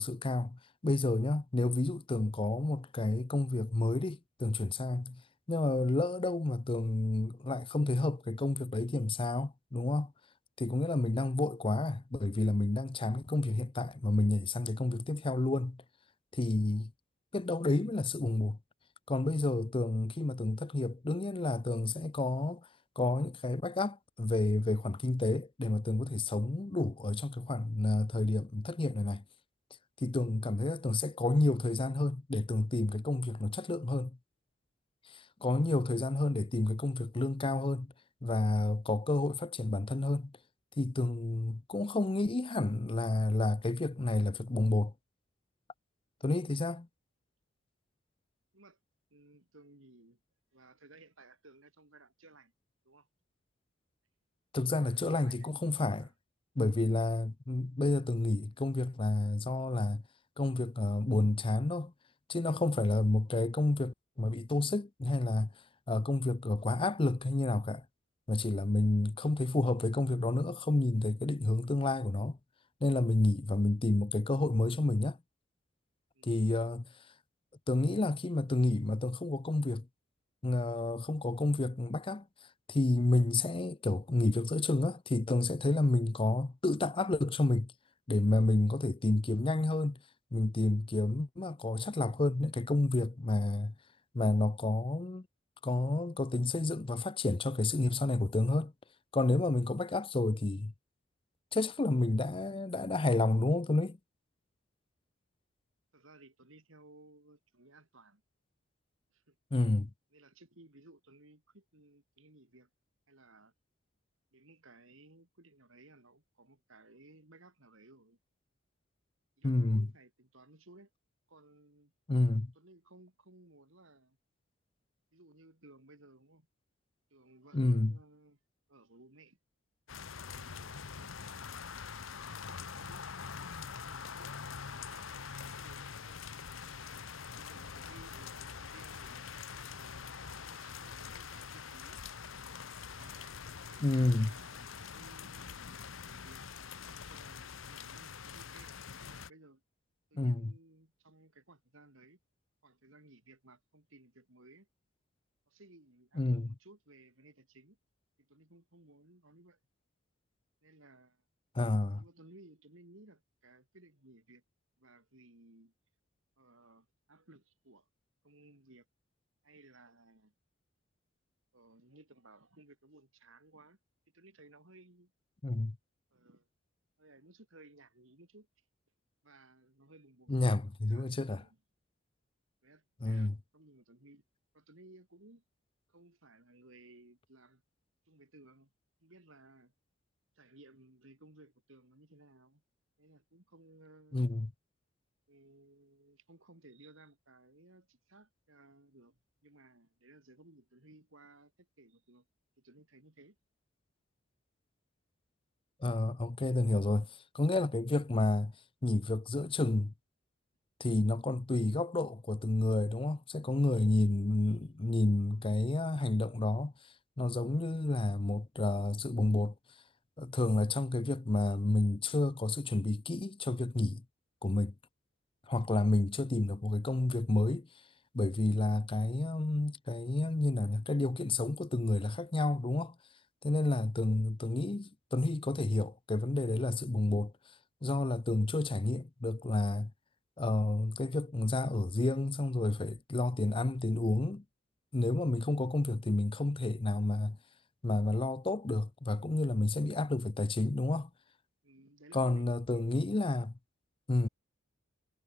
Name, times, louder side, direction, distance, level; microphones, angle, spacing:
voice 1, 0.0-5.2 5.5-10.1 10.6-15.8 16.3-16.9 17.3-18.6 19.1-22.7 23.0-29.2 30.0-34.2 35.1-37.9 38.2-40.3 40.8-44.9 46.2-46.9 54.5-56.1 56.6-60.0 60.4-61.9 62.3-65.5 65.9-67.8 68.3-72.4 72.8-75.2 76.2-76.9 77.7-79.9 80.4-82.3 82.7-87.7 88.1-90.0 90.3-93.7 94.1-95.3 95.6-98.7 99.1-100.7 101.5-104.0 109.5-109.9 119.4-119.9 122.1-122.5 127.5-128.0 143.8-144.3 150.2-150.5 156.2-156.4 161.5-162.0 175.4-175.8 180.3-181.4 183.0-183.3 194.1-194.5 205.8-207.1 207.3-208.5 208.8-209.9 210.8-216.7 217.2-219.5 220.2-224.0 224.4-224.7 225.5-227.7 228.1-233.0 233.4-237.3 237.8-239.9 240.4-244.4 244.9-247.4 247.8-251.1 252.1-253.6 254.1-254.3, left 2 dB, 25° left, 0.5 m, -30 dB
voice 2, 46.2-46.5 48.5-48.8 49.1-50.2 50.5-52.5 52.8-53.1 54.7-55.5 56.0-56.1 62.7-62.8 76.1-76.4 105.9-108.2 109.1-109.4 110.1-112.7 113.1-113.5 114.3-118.2 119.4-120.9 121.3-121.9 122.2-124.2 125.1-126.5 127.1-128.4 128.7-129.4 130.2-131.3 132.0-133.3 133.6-136.3 136.6-137.0 137.3-139.3 139.7-142.0 142.9-143.4 143.7-145.7 146.0-146.4 146.7-149.6 150.1-152.2 152.6-154.7 155.5-157.8 158.2-159.6 160.6-161.2 161.9-164.4 164.8-165.7 166.4-167.9 168.2-168.9 169.4-170.3 171.5-173.8 174.1-175.1 176.1-176.5 177.0-178.6 179.2-180.3 180.8-181.6 182.6-184.2 184.5-185.4 185.9-187.6 188.1-188.7 189.0-189.7 190.3-192.6 193.0-194.3 195.3-202.3 202.6-203.4 233.7-233.9 251.6-253.0, right 2 dB, 80° right, 4.1 m, -59 dB
sound 1, 129.9-149.3, left 6 dB, 75° left, 0.9 m, -44 dB
head